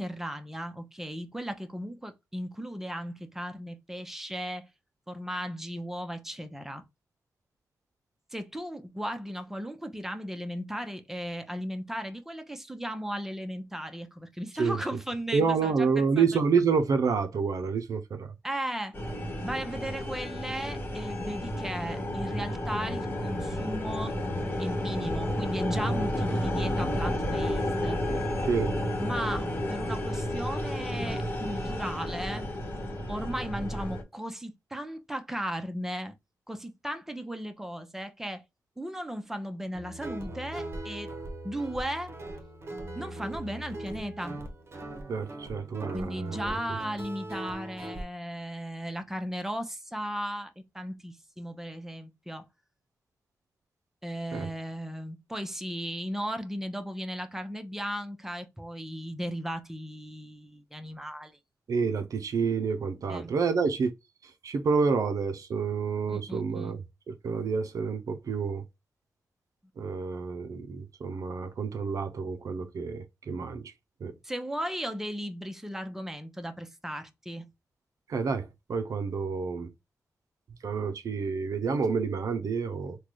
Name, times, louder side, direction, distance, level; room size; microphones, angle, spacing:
voice 1, 0.0-4.7 5.1-6.8 8.3-16.3 16.5-16.6 18.4-18.9 19.4-24.2 24.6-28.0 29.0-32.5 33.1-36.1 36.5-38.4 38.8-41.1 41.4-42.1 43.0-44.4 45.9-52.4 54.0-61.3 63.1-63.3 66.1-66.8 74.2-77.5, equal, 5° right, 0.7 m, -36 dB
voice 2, 15.3-18.3 28.4-28.7 45.1-46.6 54.3-54.5 61.7-63.9 64.4-66.8 67.1-68.6 69.8-73.7 74.0-74.1 78.1-79.7 80.6-83.0, right 5 dB, 70° right, 0.5 m, -28 dB
sound 1, 18.9-34.0, left 1 dB, 30° left, 1.2 m, -31 dB
Guitar, 39.7-48.0, right 1 dB, 45° right, 0.8 m, -40 dB
3.7 x 2.2 x 3.0 m
cardioid pair, 85°, 6 cm